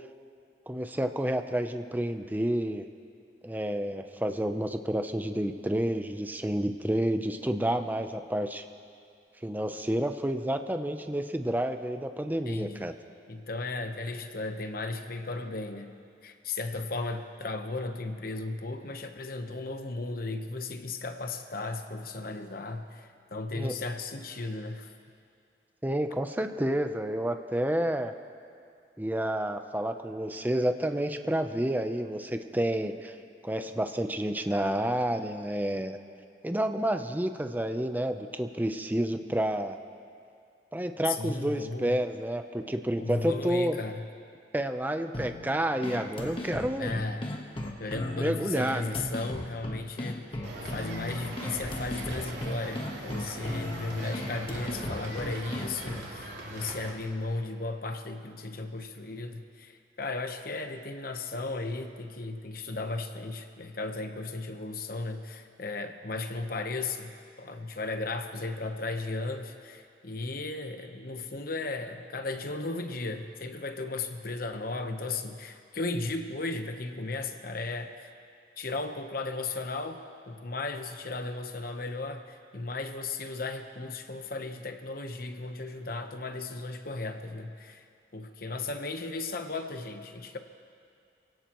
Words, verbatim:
comecei a correr atrás de empreender, é, fazer algumas operações de day trade, de swing trade, estudar mais a parte financeira, foi exatamente nesse drive aí da pandemia, cara. Entendi. Então é aquela história, tem males que vêm para o bem, né? De certa forma, travou na tua empresa um pouco, mas te apresentou um novo mundo ali que você quis se capacitar, se profissionalizar. Então teve um certo sentido, né? Sim, com certeza. Eu até ia falar com você exatamente para ver aí, você que tem, conhece bastante gente na área, é, e dar algumas dicas aí, né, do que eu preciso para para entrar com os Sim, dois vamos, pés, né? Porque por enquanto vamos eu evoluir, tô cara. pé lá e o pé cá, e agora eu quero É, eu lembro quando eu fiz a mergulhar, né? transição, realmente a fase mais difícil é a fase transitória. É você mergulhar de cabeça, falar agora é isso, você abrir mão de boa parte daquilo que você tinha construído. Cara, eu acho que é determinação aí, tem que, tem que estudar bastante. O mercado está em constante evolução, né? É, por mais que não pareça, a gente olha gráficos aí para trás de anos e no fundo é cada dia é um novo dia. Sempre vai ter uma surpresa nova. Então, assim, o que eu indico hoje para quem começa, cara, é tirar um pouco o lado emocional. Quanto mais você tirar do emocional, melhor. E mais você usar recursos, como eu falei, de tecnologia que vão te ajudar a tomar decisões corretas, né? Porque nossa mente às vezes sabota a gente. A gente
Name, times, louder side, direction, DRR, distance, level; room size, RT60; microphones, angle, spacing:
voice 1, 0.7-2.9 3.4-8.6 9.4-12.9 23.5-23.7 25.8-28.1 29.0-33.2 33.4-36.0 36.4-39.8 40.7-43.8 44.5-47.0 48.2-49.0, right 1 dB, 10° right, 7 dB, 0.6 m, -30 dB
voice 2, 12.4-12.9 13.3-15.9 16.2-24.9 41.0-42.0 43.0-44.0 46.8-47.3 47.8-50.2 50.6-77.9 78.6-87.8 88.1-90.4, left 3 dB, 55° left, 6 dB, 1.0 m, -35 dB
sound 1, 45.1-56.2, left 1 dB, 30° left, 1.3 m, -37 dB
sound 2, 50.4-56.9, right 1 dB, 85° right, 2.3 m, -40 dB
27.0 x 17.0 x 3.1 m, 2.4 s
head